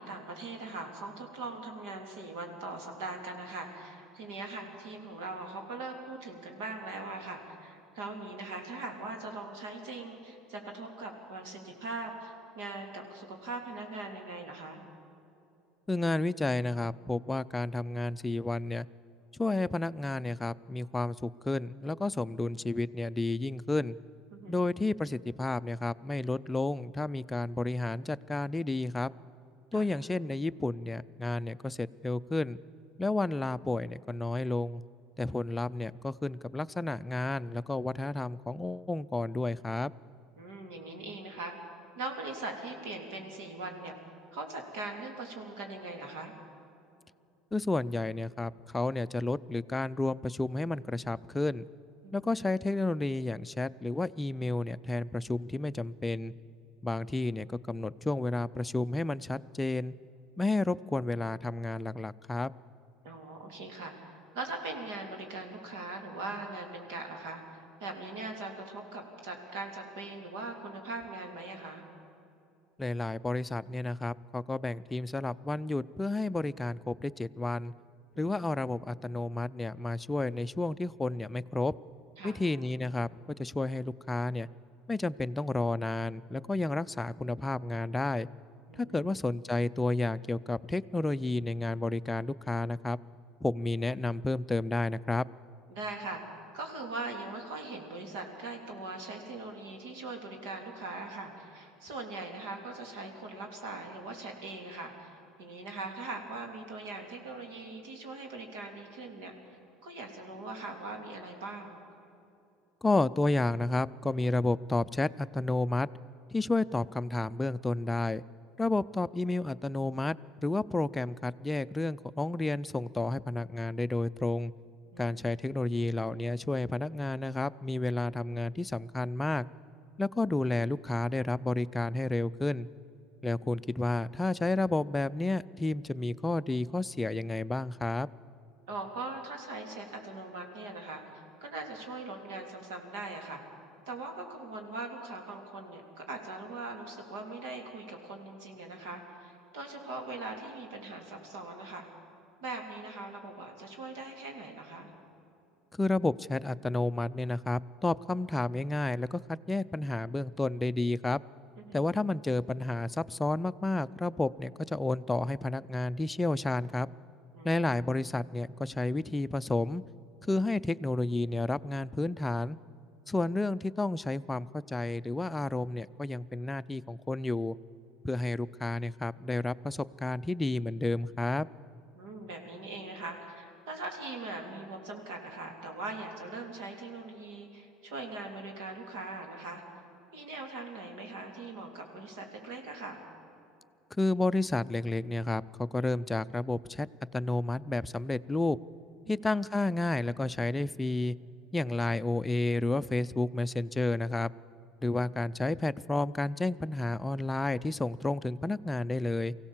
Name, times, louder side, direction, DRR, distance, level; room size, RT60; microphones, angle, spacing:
voice 1, 0.0-14.8 24.3-24.6 29.7-29.8 40.4-41.5 41.9-44.0 44.3-46.3 52.0-52.3 63.0-71.9 82.2-82.4 88.7-89.1 95.7-96.2 96.5-111.8 116.7-116.8 124.9-125.3 138.7-143.4 143.9-151.8 152.4-154.9 161.6-161.9 167.3-167.7 181.9-189.6 190.1-193.0 199.0-199.3, right 2 dB, 80° right, 3 dB, 3.2 m, -41 dB
voice 2, 15.9-18.9 19.3-24.0 24.5-29.1 29.7-32.6 33.0-34.8 35.2-39.9 47.5-51.6 52.1-56.3 56.8-59.9 60.4-62.5 72.8-77.7 78.2-81.7 82.2-83.1 83.4-84.5 84.9-88.3 88.8-93.0 93.4-95.3 112.8-115.9 116.3-118.2 118.6-120.2 120.4-124.5 125.0-129.4 130.0-132.7 133.2-138.1 155.8-161.2 161.7-166.9 167.4-169.8 170.2-172.6 173.1-177.6 178.0-181.5 194.0-198.6 199.1-201.1 201.5-204.3 204.8-209.3, left 2 dB, 15° left, 15 dB, 0.4 m, -31 dB
23.5 x 16.5 x 7.4 m, 2.7 s
supercardioid pair, 120°, 0 cm